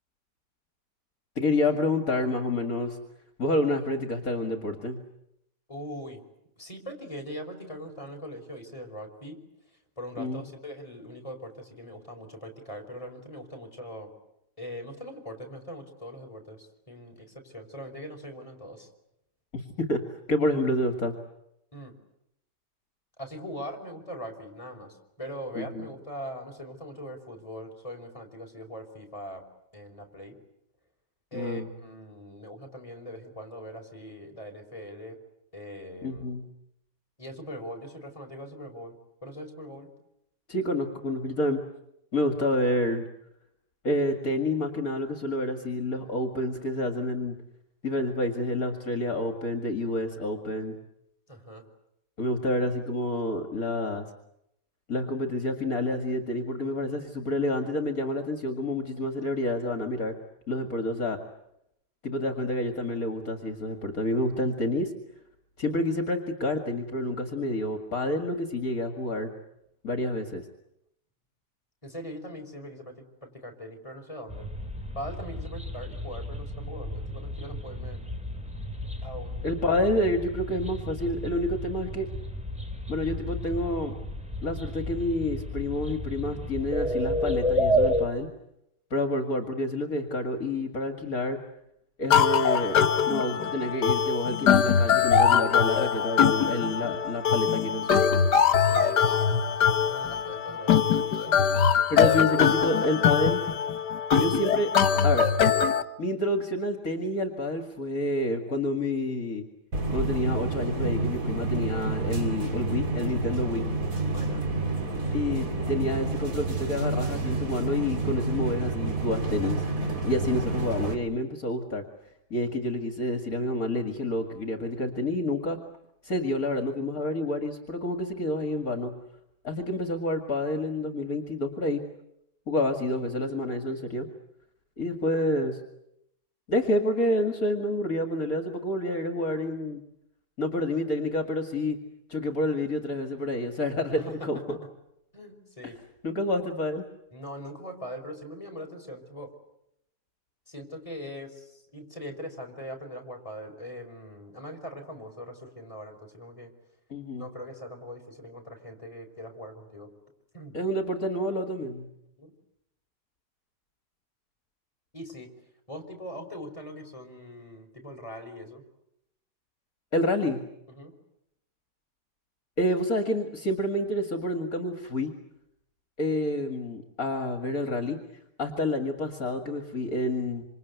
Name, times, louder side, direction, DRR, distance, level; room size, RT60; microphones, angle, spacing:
voice 1, 1.4-3.0 3.4-5.0 10.2-10.4 19.5-20.0 20.3-21.1 25.6-25.9 31.3-31.7 36.0-36.4 40.5-41.6 42.1-43.1 43.8-47.4 47.8-50.8 52.2-54.1 54.9-60.1 60.5-61.2 62.0-64.9 65.6-69.3 69.8-70.5 79.4-82.1 82.9-83.9 84.4-88.3 88.9-91.4 92.0-92.8 93.1-98.0 101.9-103.4 104.1-104.7 105.0-105.3 106.0-109.4 109.9-113.7 115.1-121.8 122.3-125.6 126.0-128.9 129.4-131.8 132.5-134.1 134.8-135.6 136.5-139.8 140.4-141.8 142.1-144.6 145.6-145.7 146.0-146.8 156.9-157.2 160.5-161.9 169.9-170.4 172.6-175.1 176.0-178.0 178.4-180.4, left 1 dB, 55° left, 6 dB, 2.6 m, -28 dB
voice 2, 5.7-6.2 6.6-9.4 9.7-14.1 14.6-18.9 21.7-21.9 23.2-29.4 29.7-30.4 31.3-35.2 35.5-36.3 37.2-39.9 51.3-51.6 71.8-74.5 74.9-78.0 79.0-79.6 98.7-99.6 99.9-101.5 114.1-114.5 143.9-144.3 145.1-145.8 147.1-149.3 150.5-156.5 157.1-159.9 160.3-160.5 162.2-162.3 164.9-165.3 165.7-168.6 170.7-170.9, equal, 20° left, 3 dB, 5.0 m, -41 dB
sound 1, 74.3-88.1, equal, 5° right, 3.7 m, -32 dB
sound 2, 92.1-105.8, left 7 dB, 80° left, 1.9 m, -22 dB
sound 3, 109.7-120.9, right 2 dB, 55° right, 3.2 m, -29 dB
27.0 x 26.5 x 8.2 m, 0.80 s
omnidirectional pair, 1.8 m